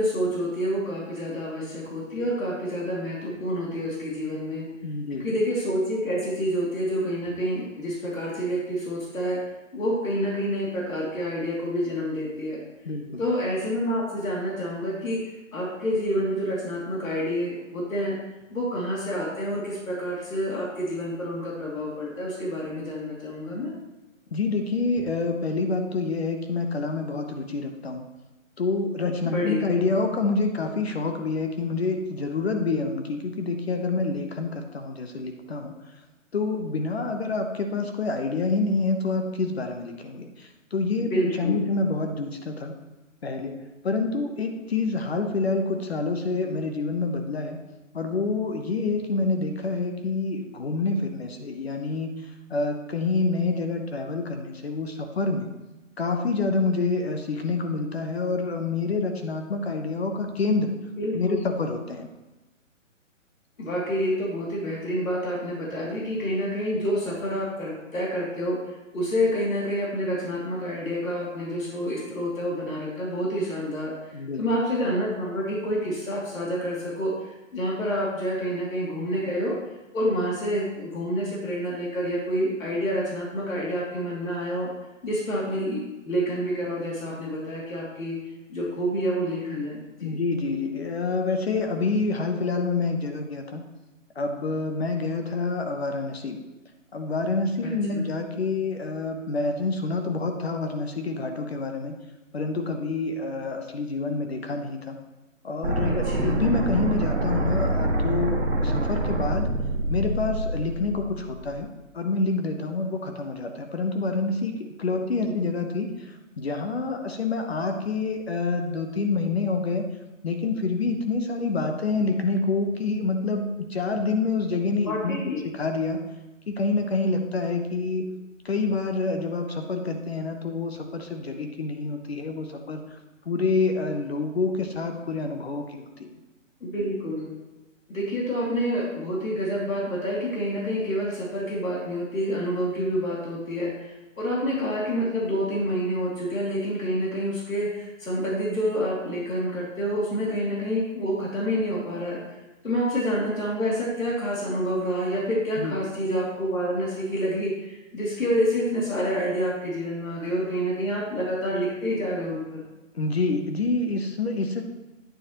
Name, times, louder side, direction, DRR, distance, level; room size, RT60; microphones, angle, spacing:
voice 1, 0.0-4.7 5.2-9.4 9.7-12.6 13.2-18.2 18.5-23.7 29.2-29.6 41.1-41.6 61.0-61.3 63.6-68.6 68.9-79.6 79.9-84.7 85.0-88.2 88.5-90.2 97.9-98.0 105.8-106.4 115.2-115.3 124.9-125.4 136.6-137.3 137.9-152.2 152.6-162.7, equal, 85° left, -4 dB, 2.6 m, -28 dB
voice 2, 4.8-5.3 12.9-13.2 24.3-28.1 28.6-35.7 36.3-42.7 43.2-43.6 43.8-47.6 47.9-55.5 56.0-60.8 61.1-62.1 74.1-74.4 90.0-93.6 94.2-96.4 96.9-101.9 102.3-105.0 105.4-109.5 109.9-111.7 111.9-114.5 114.8-119.9 120.2-125.2 125.4-126.0 126.5-128.1 128.4-133.0 133.2-136.1 155.6-155.8 162.9-164.6, left 3 dB, 50° left, 5 dB, 0.9 m, -27 dB
sound 1, 105.6-111.6, right 1 dB, 55° right, 1.4 m, -26 dB
9.1 x 7.0 x 2.9 m, 1.1 s
hypercardioid pair, 175°, 39 cm